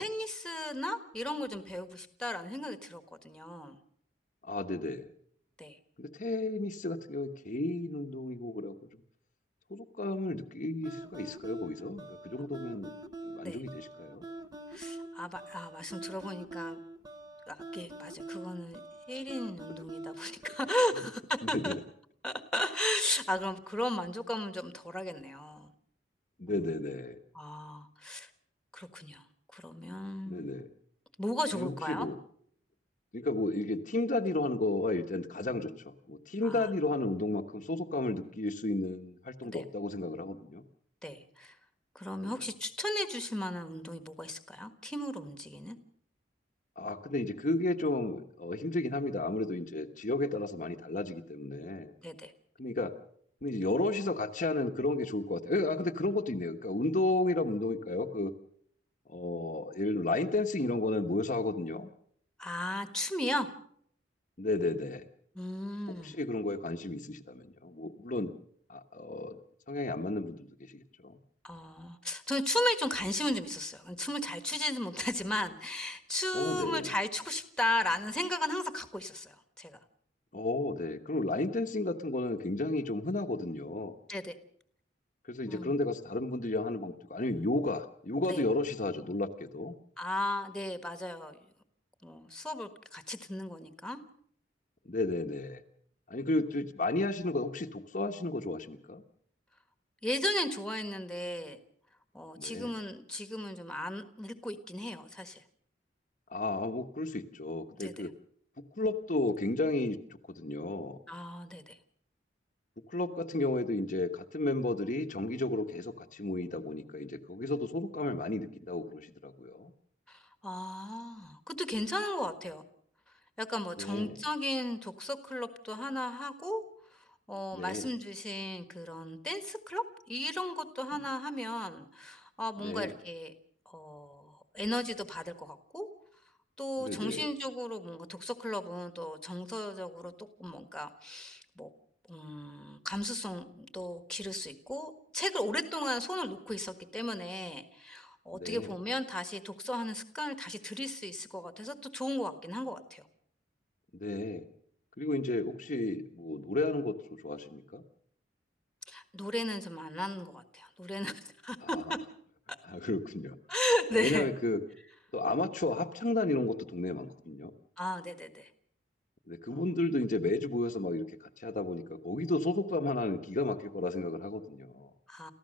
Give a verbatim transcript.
테니스나 이런 걸 좀 배우고 싶다.'라는 생각이 들었거든요. 아 네네. 네. 근데 테니스 같은 경우는 개인 운동이고 그래 갖고 좀 소속감을 느낄 수가 있을까요 거기서? 그러니까 그 정도면 만족이 네. 되실까요? 아 마 아 말씀 들어보니까 아 그게 맞아요. 그거는 일 인 운동이다 보니까 네네. 아 그럼 그런 만족감은 좀 덜하겠네요. 네네네. 아 그렇군요. 그러면 네네. 뭐가 그리고 혹시 좋을까요? 뭐 그러니까 뭐 이게 팀 단위로 하는 거가 일단 가장 좋죠. 뭐 팀 아 단위로 하는 운동만큼 소속감을 느낄 수 있는 활동도 네. 없다고 생각을 하거든요. 네. 그러면 네네. 혹시 추천해 주실 만한 운동이 뭐가 있을까요? 팀으로 움직이는? 아 근데 이제 그게 좀 어 힘들긴 합니다. 아무래도 인제 지역에 따라서 많이 달라지기 때문에. 네네. 그러니까 근데 이제 여럿이서 같이 하는 그런 게 좋을 것 같아요. 예 아 근데 그런 것도 있네요. 그러니까 운동이라면 운동일까요? 그 어 예를 들어 라인 댄싱 이런 거는 모여서 하거든요. 아 춤이요? 네네네. 음. 혹시 그런 거에 관심이 있으시다면요. 뭐 물론 아 어 성향이 안 맞는 분들도 계시겠죠. 어 저는 춤에 좀 관심은 좀 있었어요. 춤을 잘 추지는 못하지만 어 '춤을 네. 잘 추고 싶다.'라는 생각은 항상 갖고 있었어요 제가. 어 네. 그리고 라인 댄싱 같은 거는 굉장히 좀 흔하거든요. 네네. 그래서 이제 그런 데 음 가서 다른 분들이랑 하는 방법도 있고 아니면 요가, 요가도 네. 여럿이서 하죠 놀랍게도. 아 네 맞아요. 어 수업을 같이 듣는 거니까. 네네네. 아니 그리고 또 많이 하시는 거 혹시 독서하시는 거 좋아하십니까? 예전엔 좋아했는데 어 네. 지금은 지금은 좀 안 읽고 있긴 해요 사실. 아 뭐 그럴 수 있죠. 근데 네네. 그 북클럽도 굉장히 좋거든요. 아 네네. 북클럽 같은 경우에도 인제 같은 멤버들이 정기적으로 계속 같이 모이다 보니까 이제 거기서도 소속감을 많이 느낀다고 그러시더라고요. 아 그것도 괜찮은 것 같아요. 약간 뭐 네. 정적인 독서 클럽도 하나 하고 어 말씀 네. 주신 그런 댄스 클럽 이런 것도 하나 하면 아 뭔가 네. 이렇게 어 에너지도 받을 것 같고 또 네네. 정신적으로 뭔가 독서 클럽은 또 정서적으로 쪼끔 뭔가 뭐 음 감수성도 기를 수 있고 책을 오랫동안 손을 놓고 있었기 때문에 어떻게 네. 보면 다시 독서하는 습관을 다시 들일 수 있을 것 같아서 또 좋은 것 같긴 한 것 같아요. 네. 그리고 인제 혹시 뭐 노래하는 것도 좋아하십니까? 노래는 좀 안 하는 것 같아요. 노래는 아. 아 그렇군요. 아 네. 왜냐하면 그 또 아마추어 합창단 이런 것도 동네에 많거든요. 아 네네네. 네 어 그분들도 인제 매주 모여서 막 이렇게 같이 하다 보니까 거기도 소속감 하나는 기가 막힐 거라 생각을 하거든요. 아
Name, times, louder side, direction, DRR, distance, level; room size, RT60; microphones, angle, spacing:
voice 1, 0.0-3.8 5.6-5.8 13.4-13.6 14.7-16.8 17.5-18.8 19.1-21.7 22.2-25.7 26.5-26.6 27.3-28.3 28.7-29.2 29.5-30.5 31.2-32.1 36.4-36.6 39.5-39.6 41.0-41.5 41.9-45.8 52.0-52.3 62.4-63.5 65.3-66.1 71.4-79.8 84.1-84.4 85.5-85.8 88.3-88.4 90.0-91.4 92.0-94.0 100.0-101.6 102.1-105.4 107.8-107.9 111.1-111.8 120.1-122.6 123.4-126.6 127.3-133.3 133.6-135.9 136.6-141.7 142.1-153.0 158.9-162.0 163.5-164.3 167.8-168.5 169.5-169.7 175.1-175.3, left 1 dB, 5° left, 9 dB, 1.5 m, -36 dB
voice 2, 4.4-5.1 6.0-8.8 9.7-12.9 13.2-14.2 21.5-21.8 26.4-27.2 30.3-30.7 31.5-32.2 33.1-40.6 42.2-42.3 46.8-51.9 52.6-52.9 53.4-58.3 59.1-61.9 64.4-65.1 65.9-68.3 68.7-69.4 69.7-71.2 76.3-76.9 80.3-84.0 85.2-89.8 94.8-95.6 96.1-99.0 102.4-102.7 106.3-108.1 108.6-110.0 110.3-111.0 112.9-119.7 123.8-124.2 127.5-127.9 132.6-132.9 136.8-137.3 148.3-148.7 153.9-154.5 155.0-157.8 161.6-161.8 162.6-163.4 163.9-164.6 165.1-167.5 169.3-174.9, left 2 dB, 45° left, 4 dB, 1.1 m, -33 dB
sound 1, 10.8-20.9, right 2 dB, 20° right, 0.9 m, -45 dB
29.0 x 14.5 x 6.5 m, 0.66 s
head